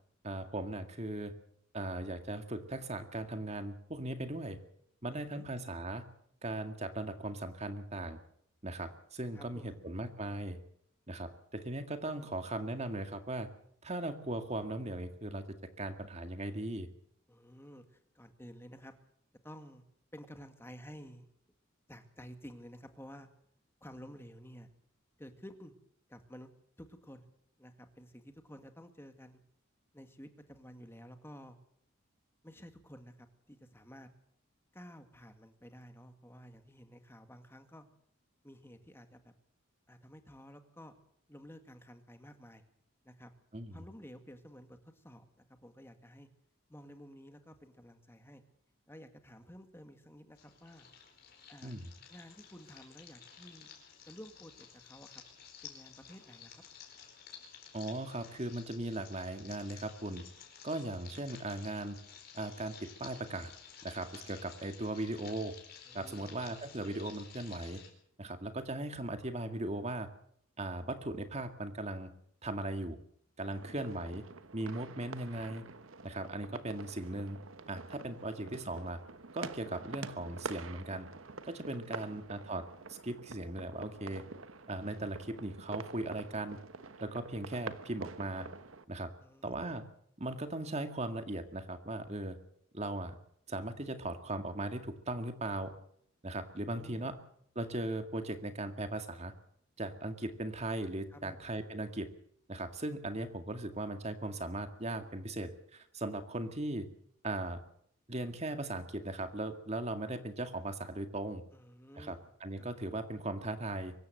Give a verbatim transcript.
อ่าผมน่ะคืออ่าอยากจะฝึกทักษะการทำงานพวกนี้ไปด้วยมันได้ทั้งภาษาการจัดลำดับความสำคัญต่างๆนะครับซึ่งก็มีเหตุผลมากมายนะครับแต่ทีเนี้ยก็ต้องขอคำแนะนำหน่อยครับว่าถ้าเรากลัวความล้มเหลวนี่คือเราจะจัดการปัญหายังไงดีอืมก่อนอื่นเลยนะครับจะต้องเป็นกำลังใจให้จากใจจริงเลยนะครับเพราะว่าความล้มเหลวเนี่ยเกิดขึ้นกับมนุษย์ทุกๆคนนะครับเป็นสิ่งที่ทุกคนจะต้องเจอกันในชีวิตประจำวันอยู่แล้วแล้วก็ไม่ใช่ทุกคนนะครับที่จะสามารถก้าวผ่านมันไปได้เนาะเพราะว่าอย่างที่เห็นในข่าวบางครั้งก็มีเหตุที่อาจจะแบบอ่าทำให้ท้อแล้วก็ล้มเลิกกลางคันไปมากมายนะครับ อืมความล้มเหลวเปรียบเสมือนบททดสอบนะครับผมก็อยากจะให้มองในมุมนี้แล้วก็เป็นกำลังใจให้แล้วอยากจะถามเพิ่มเติมอีกสักนิดนะครับว่าอ่าอืม งานที่คุณทำแล้วอยากที่จะร่วมพรอเจกต์กับเขาอะครับเป็นงานประเภทไหนเหรอครับอ๋อครับคือมันจะมีหลากหลายงานเลยครับคุณก็อย่างเช่นอ่างานอ่าการติดป้ายประกาศนะครับเกี่ยวกับไอ้ตัววิดีโอแบบสมมุติว่าถ้าเผื่อวิดีโอมันเคลื่อนไหวนะครับแล้วก็จะให้คำอธิบายวิดีโอว่าอ่าวัตถุในภาพมันกำลังทำอะไรอยู่กำลังเคลื่อนไหวมีมูฟเมนต์ยังไงนะครับอันนี้ก็เป็นสิ่งหนึ่งอะถ้าเป็นพรอเจกต์ที่สองล่ะก็เกี่ยวกับเรื่องของเสียงเหมือนกันก็จะเป็นการอ่าถอดสกริปต์เสียงนี่แหละว่าโอเคอ่าในแต่ละคลิปนี่เขาคุยอะไรกัน แล้วก็เพียงแค่พิมพ์ออกมานะครับอืแต่ว่ามมันก็ต้องใช้ความละเอียดนะครับว่าเออเราอะสามารถที่จะถอดความออกมาได้ถูกต้องหรือเปล่านะครับหรือบางทีเนาะเราเจอพรอเจกต์ในการแปลภาษาจากอังกฤษเป็นไทยหรือครับผมจากไทยเป็นอังกฤษนะครับซึ่งอันเนี้ยผมก็รู้สึกว่ามันใช้ความสามารถยากเป็นพิเศษสำหรับคนที่อ่าเรียนแค่ภาษาอังกฤษนะครับแล้วแล้วเราไม่ได้เป็นเจ้าของภาษาโดยตรงอืมนะครับอันนี้ก็ถือว่าเป็นความท้าทาย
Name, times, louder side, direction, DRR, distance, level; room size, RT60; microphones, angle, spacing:
voice 1, 0.2-1.3 1.7-4.6 5.0-6.1 6.4-8.2 8.6-10.6 11.1-13.5 13.8-16.9 43.5-43.8 51.6-51.9 57.7-60.2 60.6-62.0 62.3-63.5 63.8-65.5 65.9-67.8 68.2-70.1 70.6-72.1 72.4-73.0 73.4-74.2 74.5-75.6 76.0-77.4 77.7-79.0 79.3-81.1 81.4-84.2 84.7-86.6 87.0-88.5 88.9-89.1 89.4-89.8 90.2-92.4 92.7-93.2 93.5-95.7 96.2-97.2 97.6-99.3 99.8-102.1 102.5-106.9 107.2-107.6 108.1-111.4 112.0-113.9, right 1 dB, 30° right, 8 dB, 2.0 m, -38 dB
voice 2, 5.1-5.5 9.3-9.8 12.2-12.5 17.3-19.0 19.4-19.8 20.1-21.3 21.9-23.3 23.8-24.7 25.2-25.7 26.1-26.5 26.8-27.3 27.6-29.4 29.9-31.6 32.4-34.1 34.7-37.9 38.4-39.3 39.9-40.9 41.3-42.6 43.0-43.3 43.7-46.3 46.7-48.4 48.9-50.9 51.5-51.7 52.1-53.7 54.1-55.2 55.6-56.6 61.1-61.2 65.9-66.4 73.5-73.8 74.2-74.3 78.2-78.4 81.7-82.3 89.2-89.5 96.5-97.1 101.1-101.5 111.5-112.3 112.6-112.7, equal, 10° left, 7 dB, 2.0 m, -52 dB
sound 1, 50.3-67.9, left 7 dB, 50° left, 4.6 m, -54 dB
sound 2, 73.4-88.9, right 4 dB, 80° right, 1.2 m, -47 dB
24.0 x 14.0 x 7.9 m, 0.68 s
head